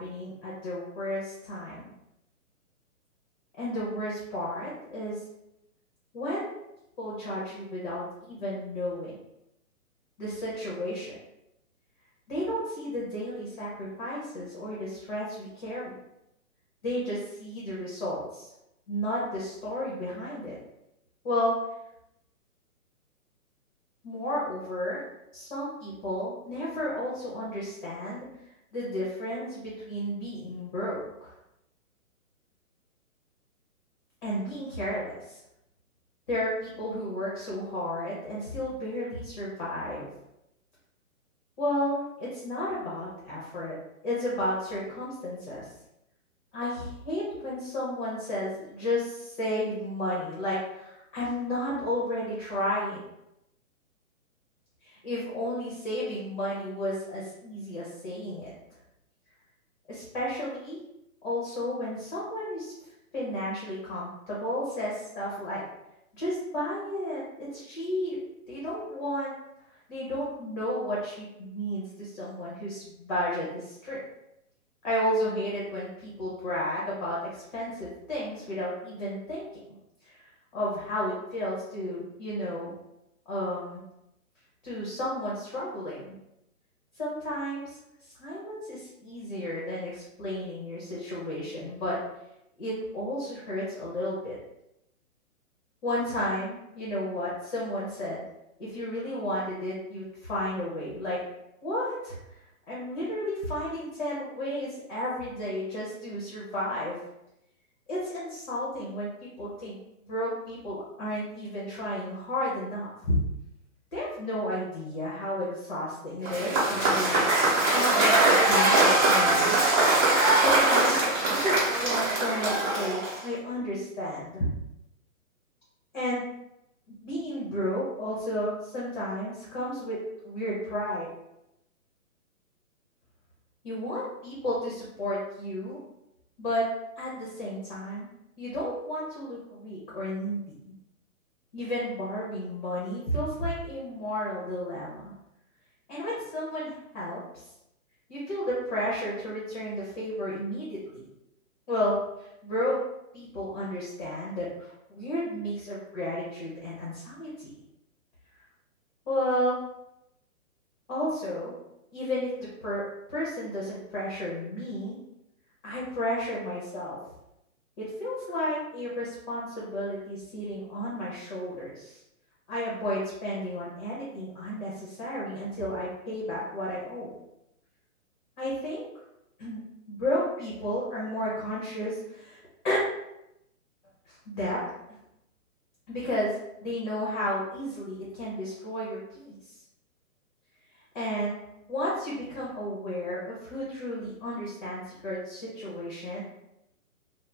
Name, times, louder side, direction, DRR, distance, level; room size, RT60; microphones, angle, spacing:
voice 1, 0.0-1.9 3.6-5.2 6.1-6.5 7.0-9.2 10.2-11.1 12.3-16.0 16.8-18.5 18.9-20.6 21.2-21.6 24.0-25.0 25.3-28.3 28.7-31.3 34.2-35.4 36.3-40.1 41.6-43.8 44.0-45.7 46.5-53.0 54.8-58.5 59.9-60.8 61.2-62.7 63.1-65.6 66.1-68.2 68.5-69.3 69.9-74.0 74.8-79.6 80.0-80.2 80.5-82.7 83.3-83.8 84.6-86.2 87.0-87.8 88.2-92.0 92.6-94.4 95.8-98.2 98.6-101.2 101.6-102.1 102.7-107.0 107.9-109.1 109.4-109.8 110.1-113.1 113.9-119.6 120.4-124.4 125.9-126.2 127.0-130.0 130.2-131.1 133.6-135.8 136.4-136.7 137.0-138.1 138.4-140.6 141.5-145.1 145.9-147.4 148.1-151.1 151.7-152.8 153.1-157.5 159.1-159.6 160.9-161.5 161.9-162.8 163.1-165.0 165.6-167.0 167.8-172.0 172.5-177.1 178.4-178.9 179.4-179.6 179.9-182.8 184.1-184.6 185.9-189.3 190.9-191.4 191.7-196.2, left 1 dB, 35° left, -6 dB, 0.8 m, -32 dB
Cheering / Applause / Crowd, 116.3-123.3, right 2 dB, 30° right, 0.9 m, -22 dB
2.5 x 2.1 x 3.3 m, 0.85 s
hypercardioid pair, 155°, 43 cm